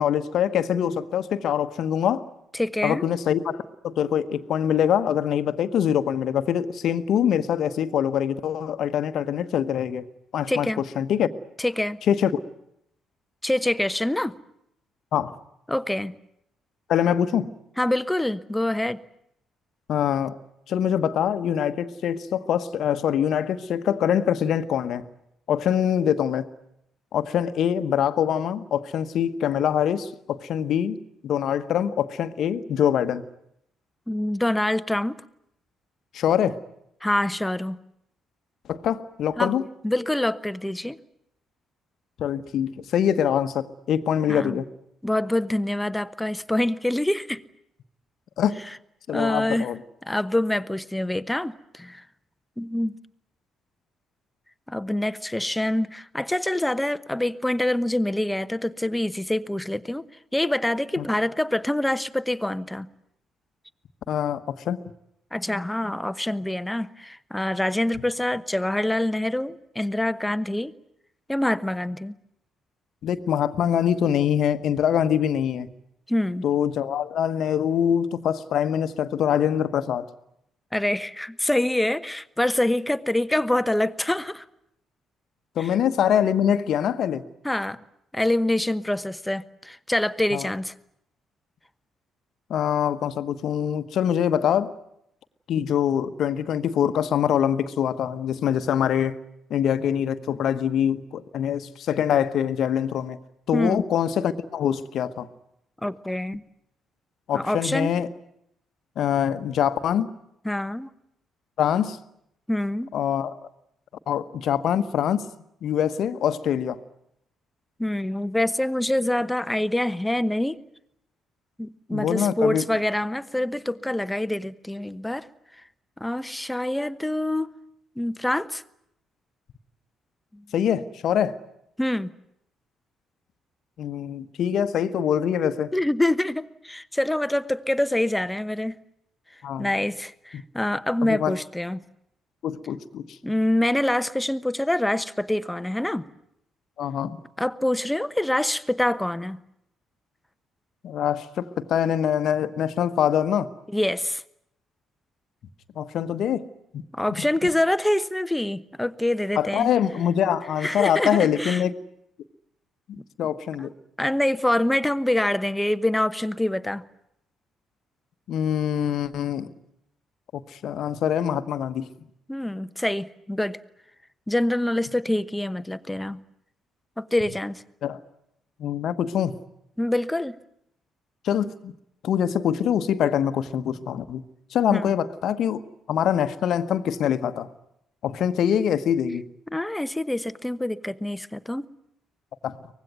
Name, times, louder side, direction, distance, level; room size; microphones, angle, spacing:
voice 1, 0.0-2.2 2.8-10.1 10.3-10.7 11.0-11.3 12.1-12.4 15.1-15.4 16.9-17.5 19.9-20.3 20.7-25.1 25.5-26.5 27.1-33.2 36.1-36.6 38.7-39.6 42.2-44.7 48.4-48.6 49.1-49.8 61.0-61.1 64.1-64.8 73.0-75.7 76.4-80.1 85.5-87.2 90.3-90.5 92.5-94.7 95.5-99.2 99.5-103.2 103.5-105.3 107.3-108.1 109.0-110.1 111.6-112.0 112.9-113.4 114.1-115.3 115.6-116.8 121.9-122.6 130.5-131.4 133.8-135.7 139.4-139.7 140.3-140.4 141.0-141.4 142.4-143.2 146.8-147.2 150.8-153.5 155.7-156.4 159.4-161.8 162.9-163.7 168.3-169.5 170.3-171.9 177.8-178.0 178.6-179.4 181.2-181.7 182.0-184.2 184.5-185.6 185.9-187.5 188.0-189.3 192.4-192.6, left 9 dB, 60° left, 1.1 m, -24 dB
voice 2, 2.5-3.1 10.5-10.8 11.6-12.0 13.4-14.4 15.7-16.1 17.8-19.0 34.1-35.2 37.0-37.8 39.4-39.5 39.8-41.0 44.3-44.6 45.0-47.4 49.1-49.7 50.0-52.0 52.6-53.0 54.7-60.0 60.3-62.9 65.3-70.7 71.3-72.1 76.1-76.4 80.7-84.4 85.6-85.7 87.4-87.8 88.1-90.7 103.5-103.8 105.8-106.4 107.3-107.9 110.4-110.9 112.5-112.9 117.8-120.6 121.6-125.3 126.0-127.5 128.0-128.6 130.3-130.4 131.8-132.1 135.7-138.8 139.6-141.8 143.2-146.1 147.4-149.4 153.7-154.2 156.9-159.7 160.6-161.6 162.9-163.0 163.6-163.7 164.0-166.8 172.3-173.6 174.3-176.2 177.0-177.6 179.8-180.4 184.7-184.9 189.5-191.7, left 1 dB, 10° left, 1.0 m, -25 dB
24.0 x 19.0 x 9.3 m
figure-of-eight pair, 45°, 0 cm